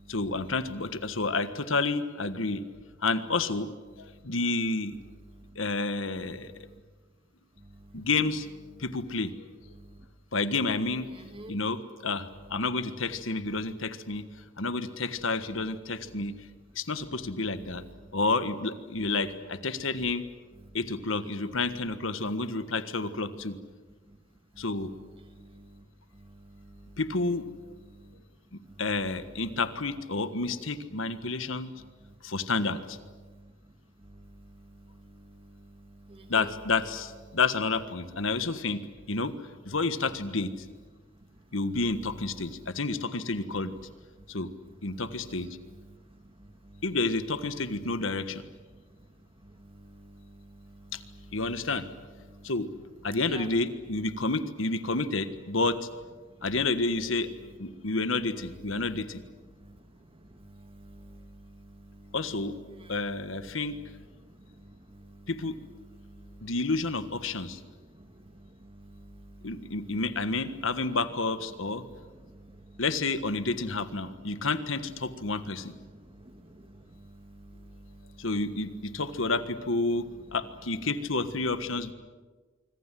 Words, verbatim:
So I'm trying to buttress. So I totally agree. And also, the uh, games people play. By game, I mean, you know, uh, I'm not going to text him if he doesn't text me. I'm not going to text her if she doesn't text me. It's not supposed to be like that. Or you, you're like, I texted him eight o'clock, he's replying ten o'clock, so I'm going to reply twelve o'clock too. So people uh, interpret or mistake manipulations for standards. That that's that's another point. And I also think, you know, before you start to date, you will be in talking stage. I think it's talking stage we call it. So in talking stage, if there is a talking stage with no direction, you understand. So at the end of the Yeah. day, you'll be commit you'll be committed, but at the end of the day, you say we were not dating, we are not dating. Also, uh, I think people the illusion of options. You- you may- I mean, having backups, or let's say on a dating app now, you can't tend to talk to one person. So you, you, you talk to other people, uh, you keep two or three options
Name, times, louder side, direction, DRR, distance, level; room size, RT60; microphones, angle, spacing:
voice 1, 0.1-3.7 4.0-4.9 5.5-6.7 7.9-8.5 8.8-9.5 10.3-11.1 11.5-14.3 14.6-16.3 16.7-17.8 18.1-20.2 20.7-23.6 24.6-24.9 27.0-27.4 28.5-31.7 32.2-33.0 36.3-38.8 39.1-39.3 39.6-40.5 41.5-43.7 44.3-44.5 44.8-45.5 46.8-48.4 50.9-51.0 51.3-51.9 52.4-52.7 53.0-55.9 56.4-57.3 57.6-59.2 62.1-62.5 62.9-63.8 65.3-65.5 66.4-67.6 69.4-71.8 72.8-75.7 78.2-81.9, left 3 dB, 75° left, 11 dB, 1.5 m, -30 dB
voice 2, 6.3-6.8 7.6-8.1 9.7-10.1 11.1-11.6 13.6-13.7 14.4-14.5 16.1-16.5 18.0-18.1 24.1-24.2 24.5-24.6 25.2-25.8 26.1-27.0 27.8-28.2 28.7-28.8 32.0-32.1 33.2-33.5 34.0-36.5 37.3-37.4 42.6-42.7 44.9-45.0 45.3-46.0 46.2-46.8 48.7-48.8 49.4-51.4 52.3-52.5 53.3-53.5 59.5-62.2 62.7-63.0 63.9-65.3 65.8-66.5 67.3-70.0 71.9-72.8 75.2-75.3 75.8-78.3 78.9-79.4, right 1 dB, 30° right, 7 dB, 2.2 m, -51 dB
25.5 x 25.0 x 7.7 m, 1.3 s
head